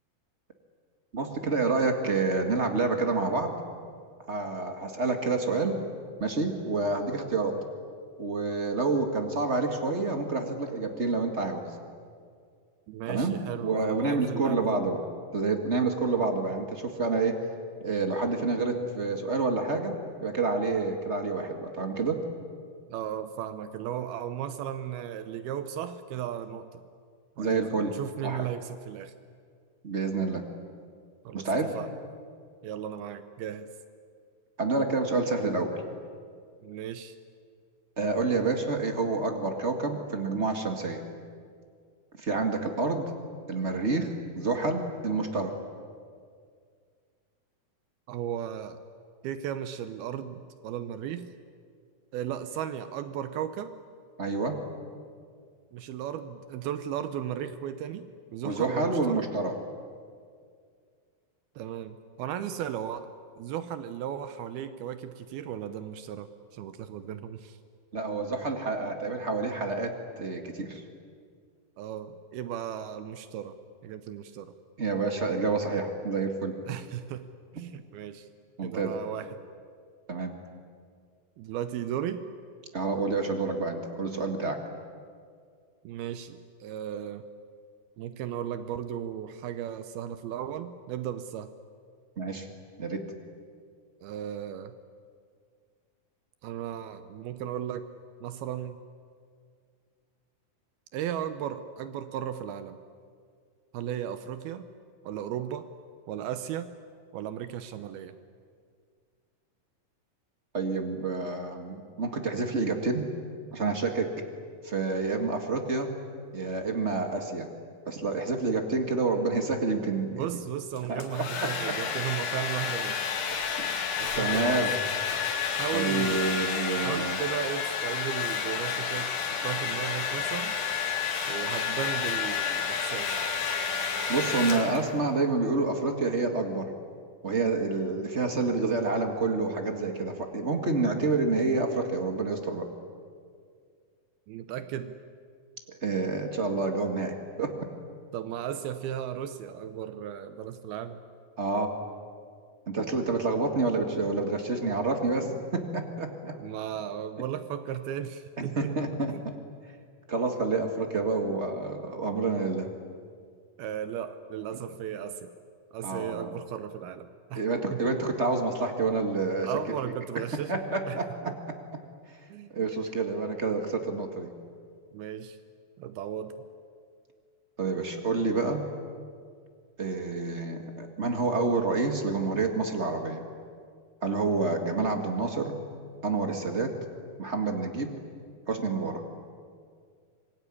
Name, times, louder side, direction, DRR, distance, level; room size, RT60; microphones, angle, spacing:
voice 1, 1.1-3.6 4.3-5.8 6.2-7.6 8.2-11.7 13.1-15.0 15.3-17.4 17.8-22.2 27.4-27.9 28.2-28.4 29.8-30.4 31.3-31.8 34.6-35.8 38.0-41.0 42.2-43.1 43.5-45.5 54.2-54.5 58.4-59.5 67.9-70.8 74.8-76.5 78.6-78.9 80.1-80.3 82.7-84.6 92.2-92.5 92.8-93.0 110.5-113.0 113.5-114.1 114.6-115.9 116.3-117.5 117.9-120.2 120.9-121.5 123.6-123.7 124.1-124.7 125.7-127.2 134.1-136.7 137.2-142.7 145.8-147.5 151.4-151.7 152.7-156.3 158.4-159.1 160.1-162.7 165.8-166.3 167.3-169.5 170.5-171.5 172.1-172.2 172.5-174.3 177.6-178.6 179.8-183.2 184.0-185.5 186.0-186.7 187.2-187.9 188.5-189.0, right 3 dB, 30° right, 5 dB, 1.3 m, -28 dB
voice 2, 12.9-14.8 22.9-26.8 27.4-29.1 31.3-31.9 32.6-33.7 36.6-37.2 48.1-48.8 49.2-51.3 52.1-53.8 55.7-58.1 58.3-59.3 61.6-63.1 63.4-67.6 71.8-73.6 73.8-74.5 76.7-77.3 77.5-78.3 78.6-79.4 81.4-82.2 85.8-87.3 88.0-91.5 94.0-94.8 96.4-97.9 98.2-98.8 100.9-102.8 103.7-104.7 105.0-105.7 106.1-106.7 107.1-108.2 120.1-123.0 124.0-124.7 125.5-126.3 126.8-130.6 131.3-133.1 144.3-144.9 148.1-151.0 156.3-158.7 159.1-159.3 163.6-165.3 165.7-167.4 167.7-167.8 169.4-171.0 171.3-171.4 172.3-172.5 174.9-175.4 175.8-176.3, right 10 dB, 80° right, 10 dB, 2.8 m, -35 dB
Domestic sounds home sounds, 120.8-135.0, left 6 dB, 65° left, 4.0 m, -30 dB
26.0 x 22.0 x 9.8 m, 2.1 s
omnidirectional pair, 4.4 m